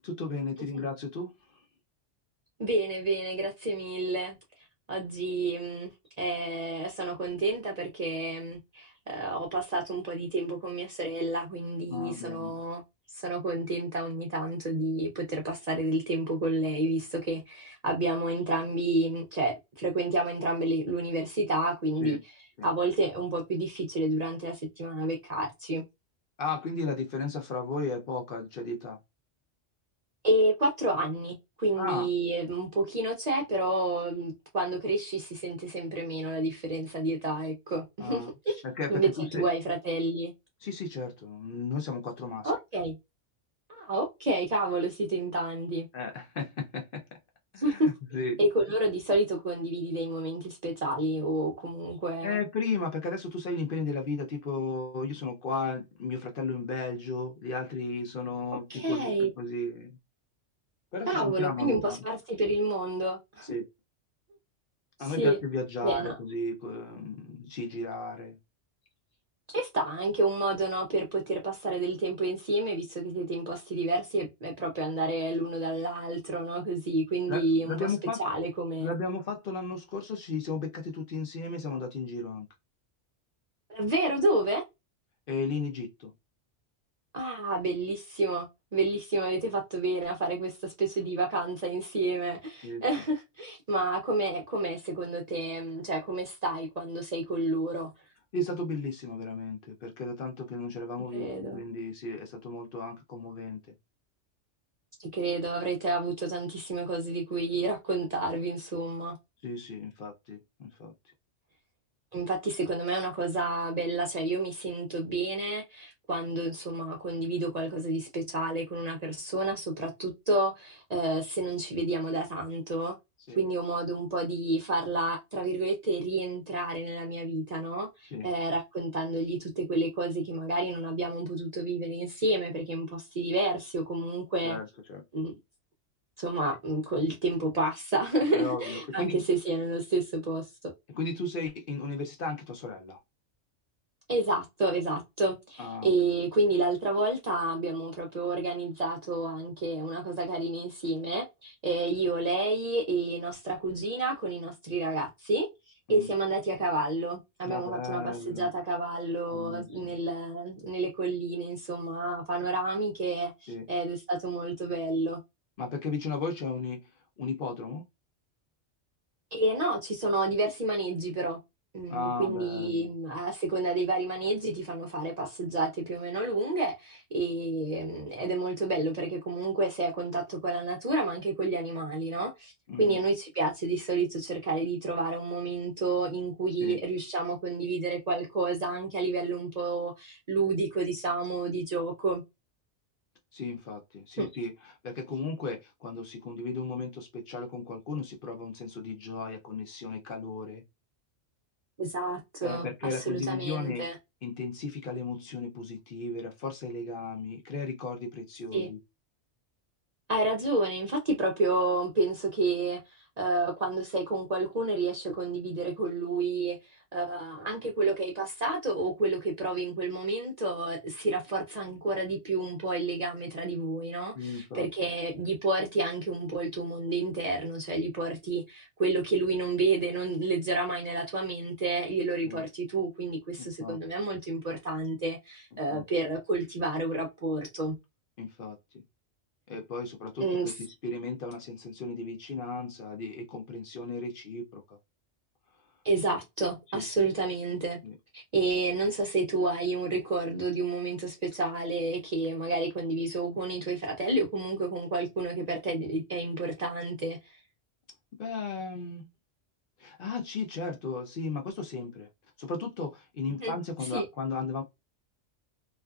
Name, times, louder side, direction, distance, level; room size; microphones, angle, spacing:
voice 1, 0.0-1.3 11.8-12.6 22.0-22.2 22.6-22.7 26.4-29.0 31.8-32.1 38.0-38.3 38.6-39.4 40.6-42.5 45.9-47.0 47.5-48.4 52.2-60.0 60.9-62.0 63.5-63.7 65.0-68.4 77.3-78.2 78.8-82.5 85.3-86.1 92.6-92.8 98.3-103.6 109.4-110.9 123.3-123.4 128.1-128.3 134.4-135.0 138.2-139.2 140.9-143.0 145.6-145.9 155.9-156.1 157.4-158.5 159.3-160.0 163.5-163.6 165.6-166.8 167.2-167.8 171.9-172.9 182.7-183.0 186.5-186.8 193.3-200.6 202.4-203.9 204.2-208.8 224.1-224.7 232.2-232.4 233.4-233.8 235.5-235.8 238.2-238.8 239.5-244.8 246.7-247.1 247.8-247.9 258.2-259.1 259.8-262.1 262.4-264.6, left 3 dB, 55° left, 0.7 m, -35 dB
voice 2, 2.6-4.4 4.9-5.9 6.2-12.8 13.1-22.2 22.6-25.8 30.2-38.6 38.9-40.3 42.4-43.0 43.8-45.9 47.6-47.9 48.4-52.4 58.7-59.3 61.1-63.5 65.0-65.4 65.8-66.1 69.5-78.9 83.7-84.6 87.1-97.9 101.1-101.6 105.0-109.2 112.1-123.0 123.3-134.6 135.1-135.3 136.2-140.5 144.1-155.5 155.9-165.2 169.3-171.4 171.7-182.5 182.8-192.2 194.2-194.3 201.8-203.9 208.5-208.7 210.1-237.8 240.2-240.5 245.8-247.8 248.1-257.4 263.3-263.5 263.9-264.1, right 2 dB, 50° right, 0.5 m, -30 dB
2.4 x 2.3 x 2.2 m
omnidirectional pair, 1.2 m